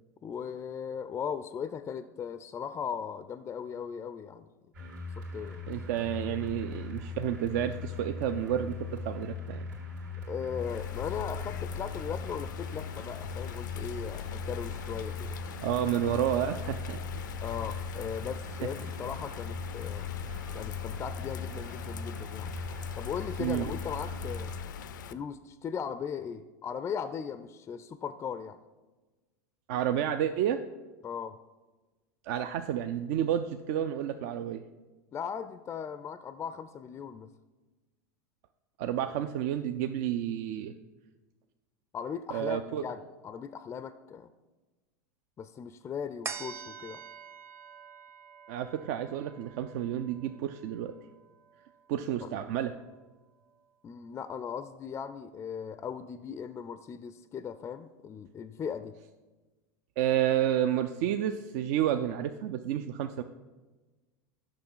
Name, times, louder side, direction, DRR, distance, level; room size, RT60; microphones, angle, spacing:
voice 1, 0.2-4.5 5.3-5.6 10.2-15.5 17.4-20.1 20.5-22.5 23.0-24.6 25.1-28.6 31.0-31.4 35.1-37.3 41.9-44.3 45.4-47.0 52.2-52.3 53.8-59.0, left 7 dB, 25° left, 12 dB, 0.4 m, -38 dB
sound 1, 4.7-24.6, left 3 dB, 85° right, 2.2 m, -40 dB
voice 2, 5.7-9.7 15.6-17.2 23.4-23.7 29.7-30.6 32.2-34.6 38.8-40.7 42.3-42.8 48.5-50.9 51.9-52.7 60.0-63.2, right 10 dB, 65° right, 9 dB, 0.4 m, -30 dB
Bird vocalization bird call bird song / Rain, 10.5-25.1, left 9 dB, 85° left, 0.5 m, -41 dB
sound 2, 46.2-53.0 53.5-53.6, right 5 dB, 25° right, 0.7 m, -47 dB
6.7 x 5.8 x 5.5 m, 1.2 s
hypercardioid pair, 100°, 10 cm